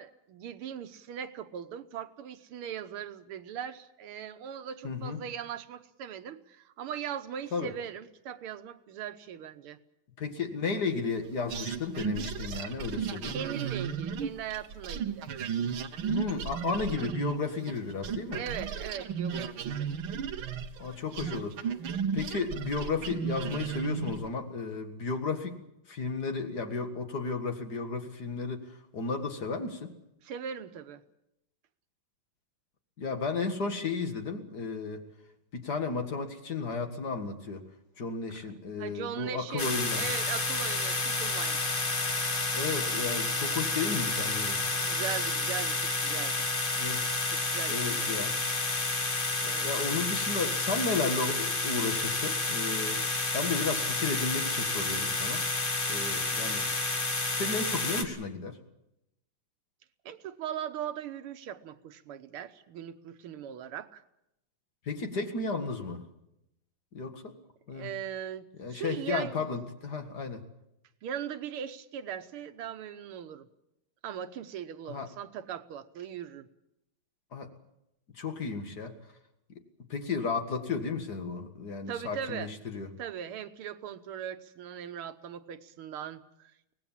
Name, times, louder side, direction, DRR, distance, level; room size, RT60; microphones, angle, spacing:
voice 1, 0.0-9.8 13.3-15.3 18.4-19.9 30.2-31.0 38.8-41.6 44.7-46.5 47.3-48.3 49.5-49.7 60.1-64.0 67.7-69.6 71.0-73.5 74.0-76.5 81.9-82.5 83.0-86.7, right 9 dB, 90° right, 10 dB, 1.9 m, -39 dB
voice 2, 4.8-5.2 7.5-7.7 10.2-13.4 16.1-18.4 20.8-21.7 22.1-25.6 25.9-29.9 33.0-35.0 35.5-37.6 38.0-40.0 42.5-44.6 46.8-47.0 47.7-48.4 49.4-53.0 53.3-55.5 55.9-56.7 57.3-58.6 64.9-66.0 66.9-67.3 67.7-67.9 68.6-70.4 74.9-75.1 77.3-77.5 78.1-79.0 79.9-82.9, left 4 dB, 50° left, 6 dB, 2.2 m, -33 dB
sound 1, 11.5-17.8 18.0-24.3, right 7 dB, 75° right, 1.9 m, -34 dB
sound 2, 39.6-58.0, left 3 dB, 25° left, 1.6 m, -30 dB
24.0 x 18.5 x 7.4 m, 0.84 s
omnidirectional pair, 2.3 m